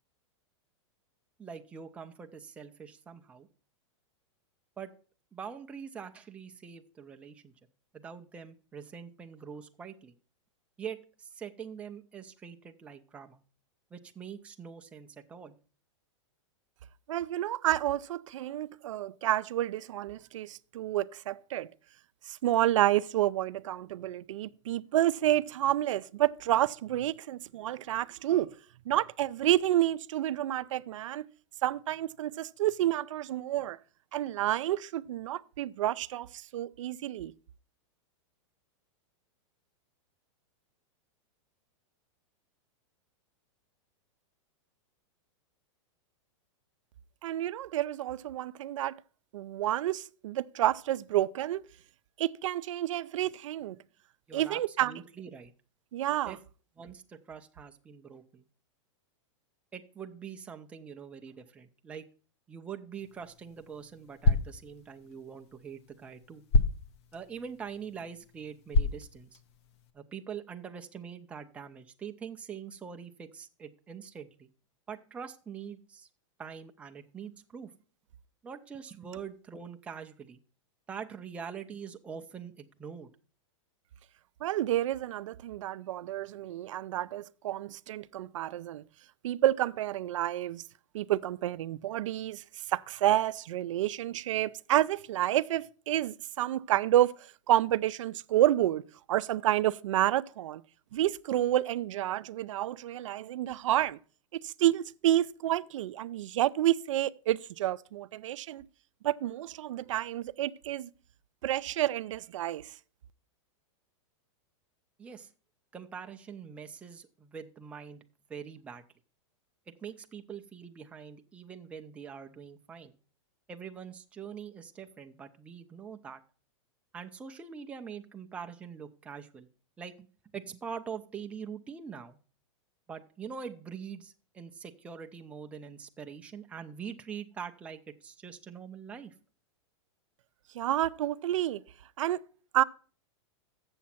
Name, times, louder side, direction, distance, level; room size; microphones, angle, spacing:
voice 1, 1.4-3.5 4.8-4.9 5.3-7.5 7.9-10.1 10.8-13.4 13.9-15.6 54.3-55.5 56.3-56.4 56.8-58.4 59.7-62.1 62.5-66.4 67.1-69.4 69.9-74.5 74.9-76.1 76.4-77.7 78.4-80.4 80.9-83.1 115.0-115.3 115.7-118.0 118.3-118.8 119.7-122.9 123.5-126.2 126.9-129.5 129.8-130.1 130.3-132.2 132.9-139.1, right 7 dB, 10° right, 0.4 m, -44 dB
voice 2, 17.1-21.7 22.3-28.5 28.9-31.3 31.6-33.8 34.1-37.3 47.2-49.0 49.3-51.7 52.2-53.8 54.3-55.0 55.9-56.4 84.4-88.8 89.2-90.6 90.9-92.4 92.7-98.8 99.1-100.6 100.9-104.0 104.3-108.7 109.0-110.9 111.4-112.7 140.5-141.6 142.0-142.2 142.5-142.6, right 13 dB, 80° right, 0.4 m, -29 dB
sound 1, 63.0-69.9, left 3 dB, 55° left, 0.8 m, -32 dB
7.4 x 7.0 x 5.7 m
supercardioid pair, 160°, 16 cm